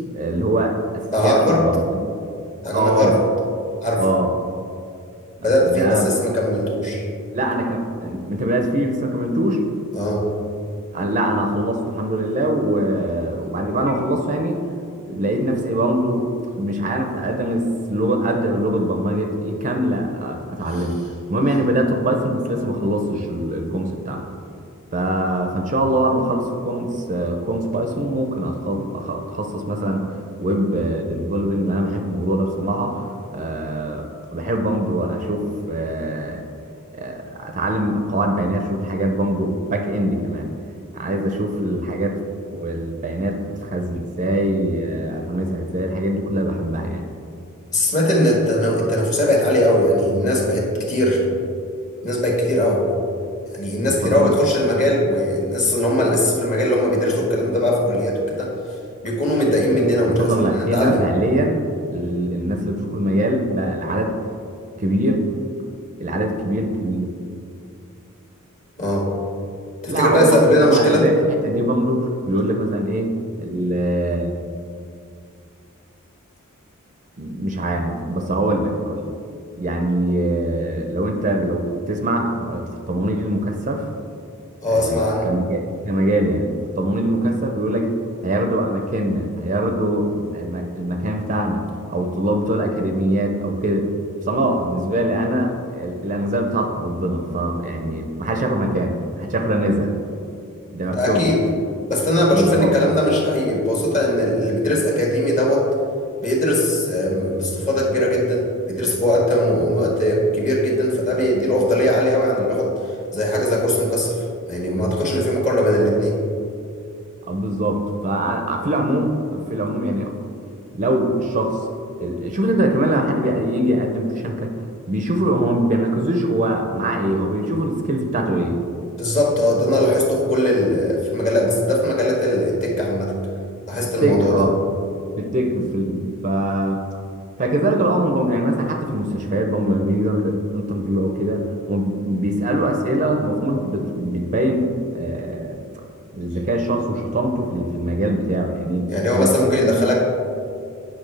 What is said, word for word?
اللي هو اه هارفارد. انا من اه هارفارد عارفه. اه بدأت فيه بس انا لسه ما كملتوش. لا انا كم... انت بدات فيه لسه ما كملتوش. اه أنا- لا انا خلصته الحمد لله و... وبعد بقى انا خلصته يعني لقيت نفسي برضه مش عارف ادرس لغه ابدا لغه برمجه ايه كامله اتعلمها. المهم يعني بدات ببايثون بس لسه ما خلصتش ال- الكورس بتاعه. ف... فان شاء الله لما اخلص الكورس كورس بايثون ممكن أتخل- أخ- اتخصص مثلا ويب ديفلوبمنت. انا بحب الموضوع ده بصراحه. أه بحب برضه اشوف أه آه، اتعلم قواعد بيانات اشوف حاجات برضه باك اند كمان. عايز اشوف الحاجات والبيانات بتتخزن ازاي آه، اتميزها ازاي. الحاجات دي كلها بحبها يعني. بس سمعت ان التنا- التنافسيه بقت عاليه قوي، يعني الناس بقت كتير، الناس بقت كتير قوي، يعني الناس كتير قوي بتخش المجال، والناس اللي هم لسه في المجال اللي هم بيدرسوا الكلام ده بقى في كليات وكده بيكونوا متضايقين مننا ومش بص عايزين والله مننا هنا نتعلم. فعليا ال- الناس اللي بتشوف المجال بقى العدد كبير. العدد كبير كبير. اه لا تفتكر ده هو يسبب بص لنا هو انا شايف مشكله؟ الحته دي برضه بيقول لك مثلا ايه ال- مش عارف بس هقول لك يعني آه، لو انت لو تسمع في التمريض المكثف اه اسمع آه، عنه. كمجال كمجال يعني في التمريض المكثف بيقول لك هياخدوا اماكننا هياخدوا الم- المكان بتاعنا او الطلاب بتوع الاكاديميات او كده. بصراحه بالنسبه لي انا الانزال بتاعت ربنا ف يعني ما حدش ياخد مكاني ما حدش ياخد انزل. ده ده مكتوب لي. اكيد، بس انا بشوف ان الكلام ده مش حقيقي، ببساطه ان اللي بيدرس اكاديمي دوت بيدرس آم، باستفاضه كبيره جدا، بيدرس في وقت وقت كبير جدا، فده بيديله افضليه عاليه قوي عن اللي بياخد زي حاجه زي كورس مكثف، يعني ما اعتقدش ان في مقارنه بين الاثنين. اه بالظبط. ففي العموم في العموم يعني لو الشخص شوف انت كمان لما حد بي- يجي يقدم في شركه بيشوفوا هو ما بيركزوش هو معاه ايه هو بيشوفوا السكيلز بتاعته ايه. بالظبط اه، ده انا لاحظته في كل ال- في المجالات، بس ده في مجالات التك عامه لاحظت التك الموضوع ده. اه في التك في ال... ف فكذلك الامر برضه يعني مثلا حتى في المستشفيات برضه لما بيجي يعمل انترفيو او كده هم بيسالوا اسئله المفروض بت- بتبين آه، ذكاء الشخص وشطارته في في المجال بتاعه يعني. يعني هو مثلا ممكن يدخلك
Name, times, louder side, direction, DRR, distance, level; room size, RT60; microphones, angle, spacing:
voice 1, 0.1-0.8 1.2-1.8 2.7-3.2 4.0-4.3 5.4-6.2 7.3-9.6 10.9-14.6 15.1-16.3 16.6-21.0 21.3-24.2 24.9-30.1 30.4-36.4 36.9-40.5 40.9-42.2 42.5-47.1 53.9-54.3 60.2-61.6 61.9-64.1 64.8-65.2 66.0-67.1 69.9-71.1 71.4-73.1 73.4-74.3 77.2-79.0 79.6-83.9 84.7-85.0 85.2-85.6 85.8-87.9 88.2-91.6 91.9-93.9 94.3-99.9 100.7-101.4 102.3-102.7 117.3-120.1 120.7-121.6 122.0-124.5 124.9-128.6 134.0-134.6 135.2-136.8 137.4-145.6 146.1-149.8, right 1 dB, 35° right, 4 dB, 0.6 m, -22 dB
voice 2, 1.1-1.7 2.6-3.2 3.8-4.0 5.4-7.0 9.9-10.2 47.7-51.2 52.0-52.8 53.5-58.5 59.0-61.0 68.8-69.1 69.8-71.1 84.6-85.3 100.8-101.4 101.9-105.7 106.2-112.7 113.1-114.2 114.5-116.2 129.0-133.1 133.7-134.4 148.9-150.0, left 1 dB, 35° left, -2 dB, 1.5 m, -19 dB
8.6 x 5.7 x 3.3 m, 2.4 s
head